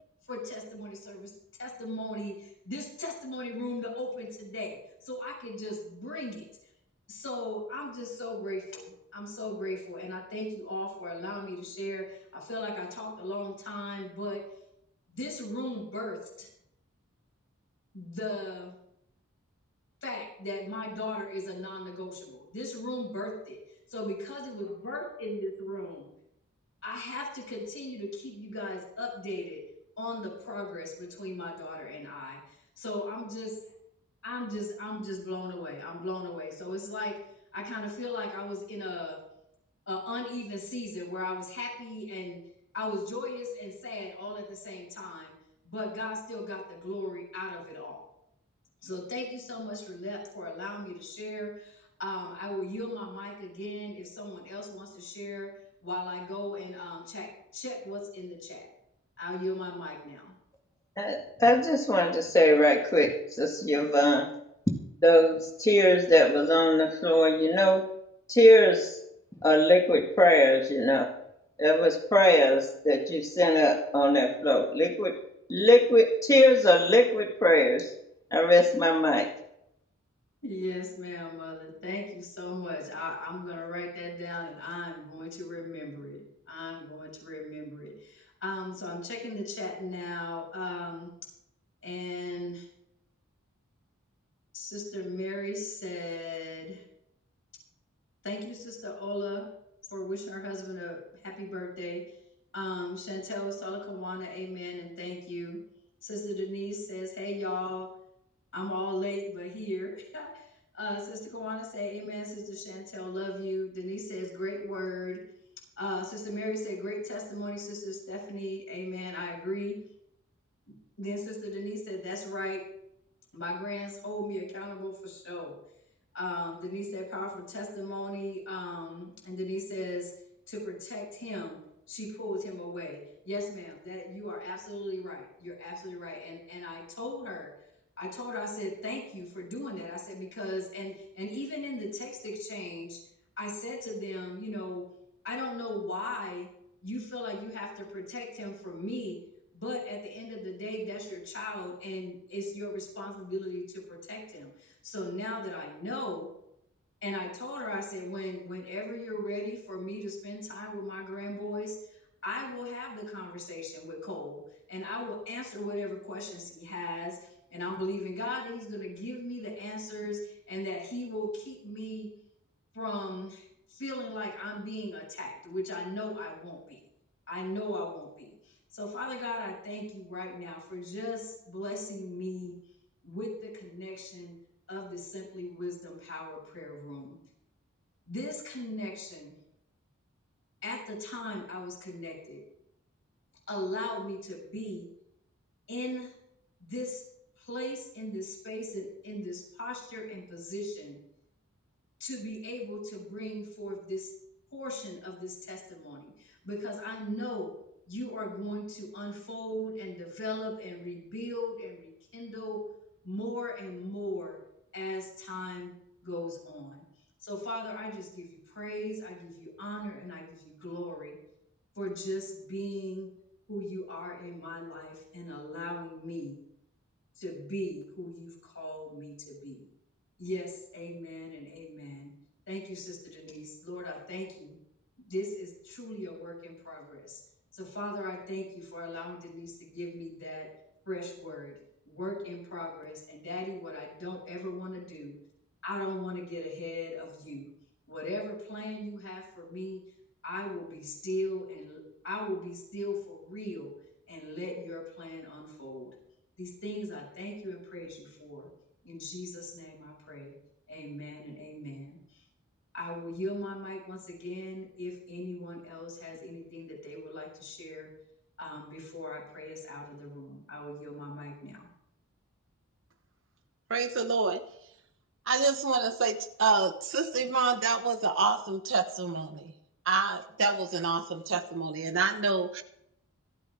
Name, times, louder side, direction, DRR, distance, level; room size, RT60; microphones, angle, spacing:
voice 1, 0.3-1.3 1.6-6.5 7.1-14.4 15.1-16.5 17.9-18.7 20.0-23.6 23.9-26.1 26.8-29.6 30.0-33.6 34.2-37.1 37.5-39.2 39.9-42.4 42.7-45.3 45.6-48.0 48.8-55.5 55.8-58.7 59.2-60.3 80.4-91.1 91.8-92.7 94.5-96.8 98.2-99.5 99.9-102.2 102.5-105.6 106.0-107.9 108.5-110.5 110.7-115.2 115.8-119.8 120.7-122.6 123.3-125.5 126.1-130.1 130.5-131.6 131.9-137.5 138.0-143.0 143.4-144.8 145.2-146.5 146.8-149.2 149.5-156.3 157.0-164.4 164.7-167.2 167.5-172.1 172.7-176.8 177.3-178.3 178.7-182.6 183.0-184.4 184.7-187.2 188.1-189.3 190.6-192.4 193.5-194.9 195.7-196.1 196.6-197.0 197.4-201.0 202.0-204.1 204.5-207.5 207.9-212.6 213.0-214.4 214.7-215.7 216.0-216.8 217.2-221.2 221.8-223.1 223.5-226.4 227.2-229.7 230.2-232.1 232.5-234.6 235.1-237.2 237.5-240.5 240.9-241.6 241.9-245.1 245.6-247.5 247.9-249.8 250.2-253.7 254.1-255.9 256.4-258.5 258.8-260.3 260.7-262.0 262.7-267.9 268.4-271.7, left 1 dB, 65° left, -2 dB, 7.0 m, -38 dB
voice 2, 61.0-64.3 65.0-67.8 68.3-68.9 69.4-71.1 71.6-75.1 75.5-77.9 78.3-79.3, left 1 dB, 15° left, 2 dB, 2.0 m, -22 dB
voice 3, 273.7-274.4 275.3-279.5 279.9-282.6, right 4 dB, 65° right, 9 dB, 1.1 m, -28 dB
26.0 x 8.8 x 3.8 m, 0.73 s
head